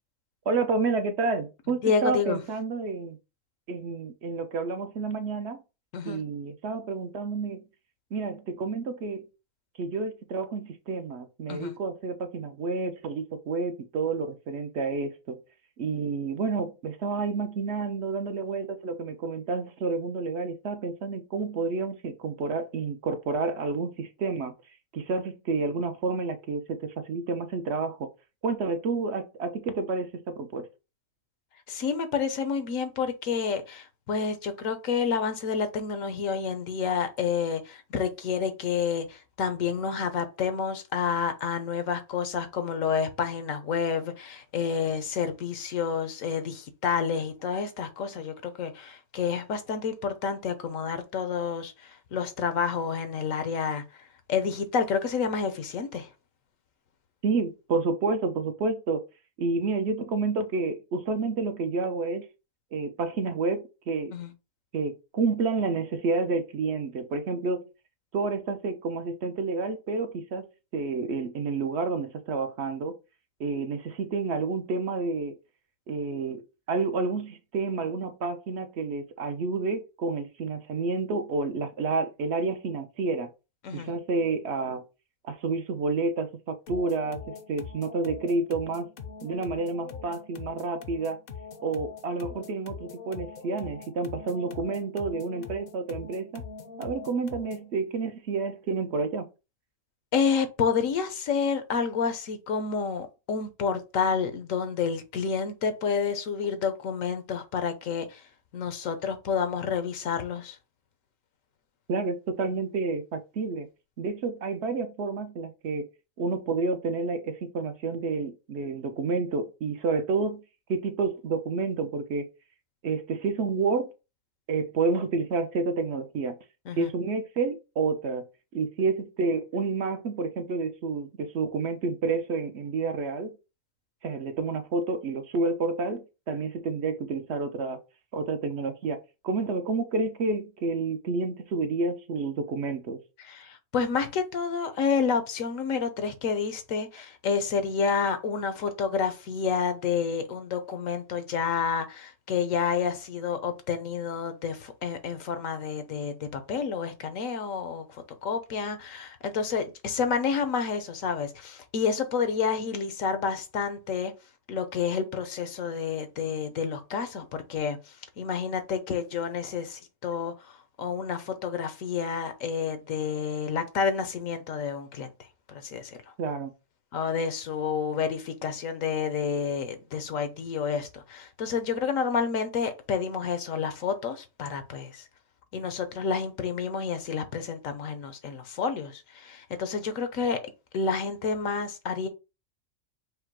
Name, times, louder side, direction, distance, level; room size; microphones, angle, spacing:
voice 1, 0.5-3.2 3.7-5.6 6.1-7.6 8.1-9.2 9.8-15.4 15.8-24.5 24.9-28.1 28.4-30.7 57.2-59.0 59.4-62.3 62.7-64.1 64.7-67.6 68.1-70.5 70.7-72.9 73.4-75.4 75.9-76.4 76.7-83.3 83.7-84.8 85.2-88.9 89.2-91.2 91.6-96.4 96.8-99.3 111.9-113.7 114.0-115.9 116.2-120.4 120.7-122.3 122.8-123.9 124.5-126.4 126.8-128.2 128.5-133.4 134.0-137.8 138.1-139.0 139.2-143.0 176.2-176.5, right 4 dB, 60° right, 0.9 m, -29 dB
voice 2, 1.8-2.4 5.9-6.2 11.5-11.7 31.7-53.8 54.3-56.1 64.1-64.3 83.6-83.9 100.1-108.2 108.5-110.6 126.7-126.9 143.2-164.1 164.5-175.1 175.5-176.0 176.9-185.0 185.5-190.4 190.7-192.1, left 6 dB, 85° left, 1.2 m, -29 dB
sound 1, 86.7-97.7, left 5 dB, 55° left, 0.7 m, -43 dB
4.9 x 2.1 x 4.6 m
omnidirectional pair, 1.3 m